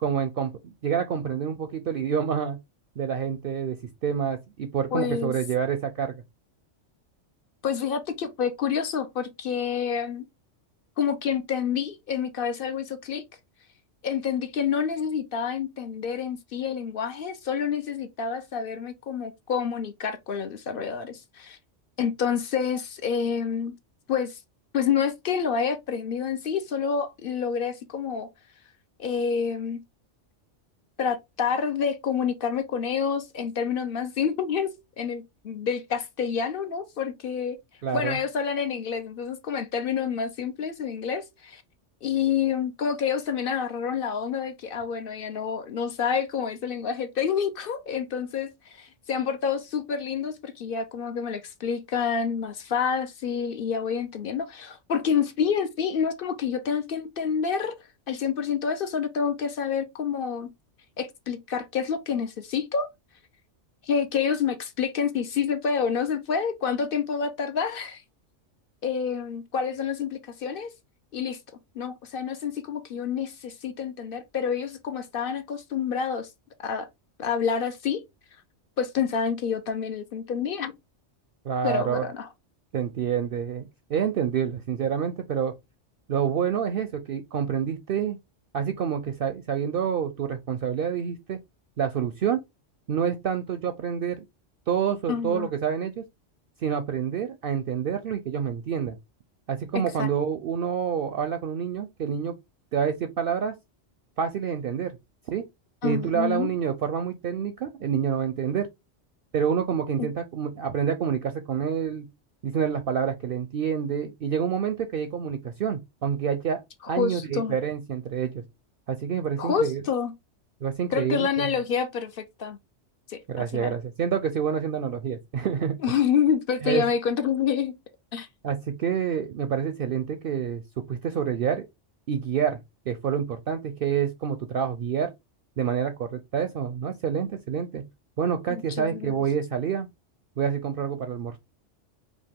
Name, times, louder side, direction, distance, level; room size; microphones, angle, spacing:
voice 1, 0.0-2.6 3.0-6.2 37.8-38.2 81.4-82.0 82.7-85.6 86.1-88.2 88.5-91.4 91.8-92.4 92.9-94.2 94.7-96.0 96.6-99.0 99.5-102.4 102.7-103.5 104.2-105.0 105.3-105.5 105.8-108.7 109.3-112.1 112.4-116.6 116.9-118.4 118.9-119.8 120.6-121.5 123.3-125.8 126.6-126.8 128.4-131.7 132.1-135.1 135.6-137.9 138.2-139.9 140.4-141.4, right 8 dB, 60° right, 0.6 m, -27 dB
voice 2, 4.9-5.3 7.6-10.2 11.0-13.2 14.0-21.6 22.0-23.7 24.1-24.4 24.7-28.3 29.0-29.8 31.0-34.7 35.0-37.6 37.9-41.6 42.0-57.7 58.1-60.5 61.0-62.9 63.8-68.0 68.8-70.7 71.1-71.4 71.8-76.3 76.6-76.9 77.2-78.0 78.8-80.7 81.6-82.3 95.1-95.5 100.0-100.1 105.8-106.5 110.0-110.1 117.0-117.5 119.4-120.1 120.9-122.6 123.1-123.8 125.8-127.7 128.1-128.3 138.5-139.2, left 7 dB, 55° left, 0.7 m, -28 dB
5.1 x 2.3 x 3.5 m
omnidirectional pair, 1.2 m